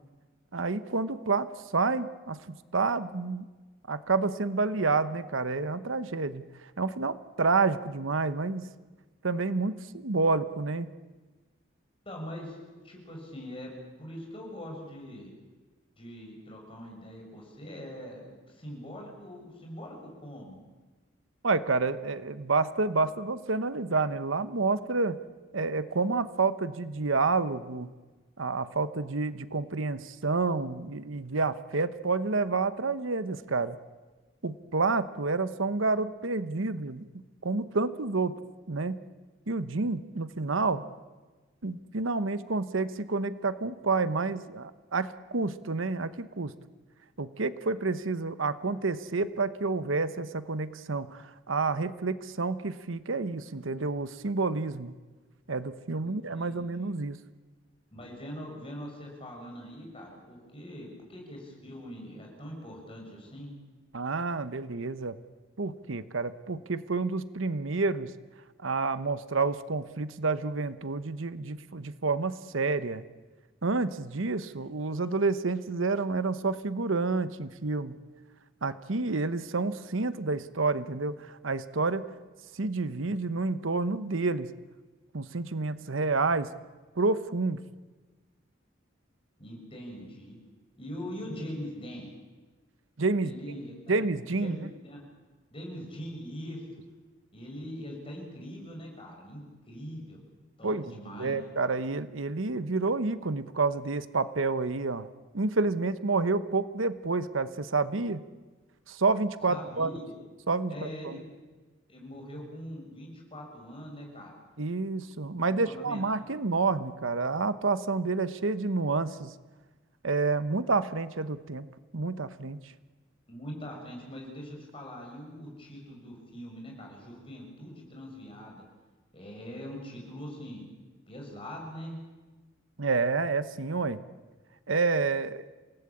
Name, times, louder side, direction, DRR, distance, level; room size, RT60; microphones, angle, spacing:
voice 1, 0.5-3.5 3.9-6.5 6.8-8.6 9.2-10.9 21.4-25.2 25.5-27.9 28.4-33.8 34.4-37.1 37.4-38.3 38.7-39.0 39.5-40.8 41.6-46.5 47.2-55.0 55.5-57.2 63.9-65.2 65.6-68.1 68.6-73.0 73.6-78.0 78.6-82.0 82.5-84.5 85.1-86.5 87.0-87.6 93.0-93.3 93.9-94.7 100.6-100.8 101.2-105.1 105.3-108.2 108.9-109.9 110.5-111.2 114.6-119.3 120.0-121.7 121.9-122.6 132.8-134.0 134.7-135.4, right 3 dB, 80° right, 13 dB, 1.0 m, -29 dB
voice 2, 12.0-12.6 12.8-13.7 14.0-15.3 16.0-20.6 56.0-56.7 57.9-63.5 89.4-90.4 90.8-92.1 93.2-93.9 94.4-95.0 95.5-96.6 97.3-99.4 99.7-100.2 100.6-101.4 109.5-110.1 110.7-111.3 111.9-114.3 115.4-116.0 116.3-116.4 123.3-128.6 129.1-130.6 131.1-132.0, equal, 25° left, 0 dB, 6.8 m, -42 dB
28.5 x 18.0 x 8.6 m, 1.3 s
head